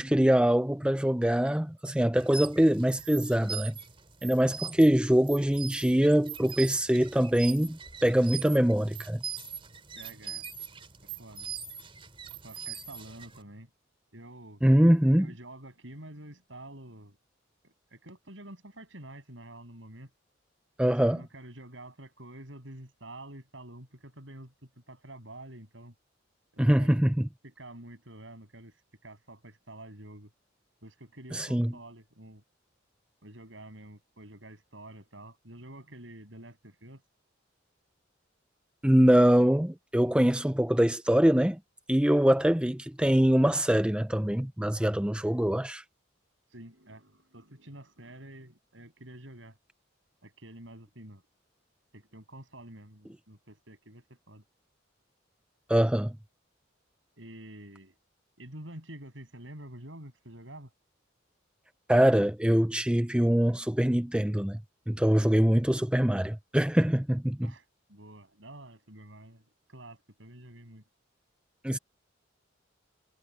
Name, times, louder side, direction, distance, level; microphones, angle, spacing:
voice 1, 0.0-3.7 4.2-9.2 14.6-15.3 20.8-21.2 26.6-27.3 31.3-31.7 38.8-41.6 41.9-45.8 55.7-56.2 61.9-64.6 64.9-67.5 71.6-71.8, equal, 5° right, 0.5 m, -24 dB
sound 1, 2.1-13.4, right 6 dB, 25° right, 3.9 m, -41 dB
voice 2, 10.0-10.6 11.0-11.5 12.4-13.7 14.1-14.6 15.2-17.2 17.6-20.1 20.8-25.9 26.5-27.0 27.4-28.8 29.0-30.3 30.8-32.4 33.2-37.0 41.1-41.2 46.5-49.6 50.2-51.2 51.9-54.4 57.2-58.0 58.4-60.7 67.4-67.6 67.9-69.4 69.7-70.8, right 1 dB, 70° right, 7.9 m, -48 dB
head